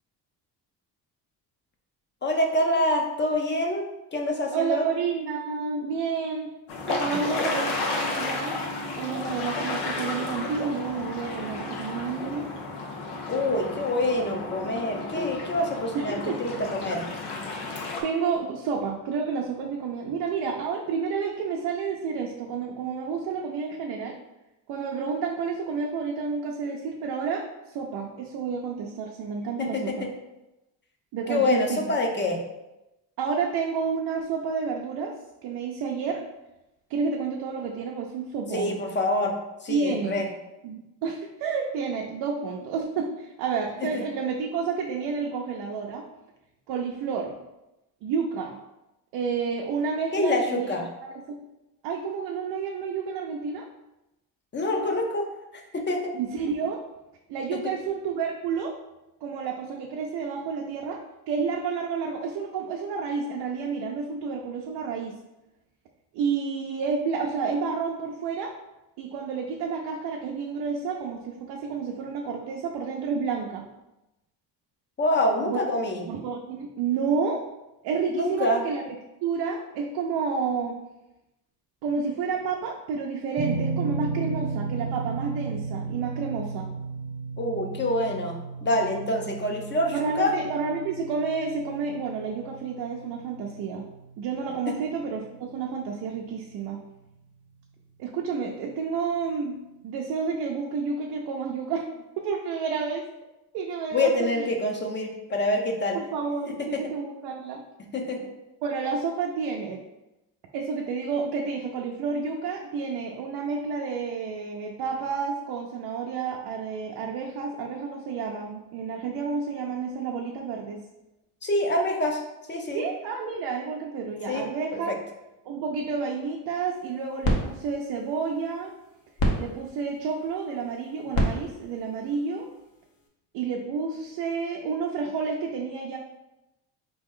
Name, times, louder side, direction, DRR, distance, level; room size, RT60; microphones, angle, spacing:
voice 1, 2.2-3.8 4.1-4.9 13.3-17.0 29.6-30.1 31.3-32.4 38.5-40.3 43.8-44.0 50.1-50.9 54.5-55.3 55.5-56.1 57.5-57.7 75.0-76.0 78.1-78.6 87.4-88.4 88.6-90.3 94.7-94.9 103.9-106.0 106.5-106.8 107.8-108.3 121.4-122.2 122.5-122.8 124.3-124.5 124.7-125.0, left 1 dB, 30° left, 3 dB, 0.6 m, -26 dB
voice 2, 4.5-6.5 6.9-8.6 8.9-12.5 15.9-16.4 18.0-24.2 24.7-27.4 27.7-30.1 31.1-31.8 33.2-35.1 35.4-36.2 36.9-38.8 39.7-40.2 40.6-46.0 46.7-47.3 48.0-48.6 49.1-50.8 51.0-51.4 51.8-53.7 56.1-56.8 57.3-58.7 59.2-61.0 61.3-65.1 66.1-68.5 69.0-73.7 75.4-75.6 76.1-77.4 77.8-78.8 79.2-80.8 81.8-86.7 89.9-93.8 94.2-96.8 98.0-103.1 103.5-104.1 104.4-104.5 105.9-107.6 108.6-109.8 110.5-120.8 122.7-124.9 125.4-128.7 129.4-132.5 133.3-136.0, right 5 dB, 85° right, 0 dB, 0.6 m, -30 dB
sound 1, 6.7-18.0, left 3 dB, 90° left, 0.9 m, -32 dB
sound 2, 83.4-96.3, right 4 dB, 30° right, 0.4 m, -35 dB
sound 3, 126.7-133.1, equal, 60° left, 1.1 m, -32 dB
4.2 x 2.9 x 3.7 m, 0.96 s
cardioid pair, 120°, 39 cm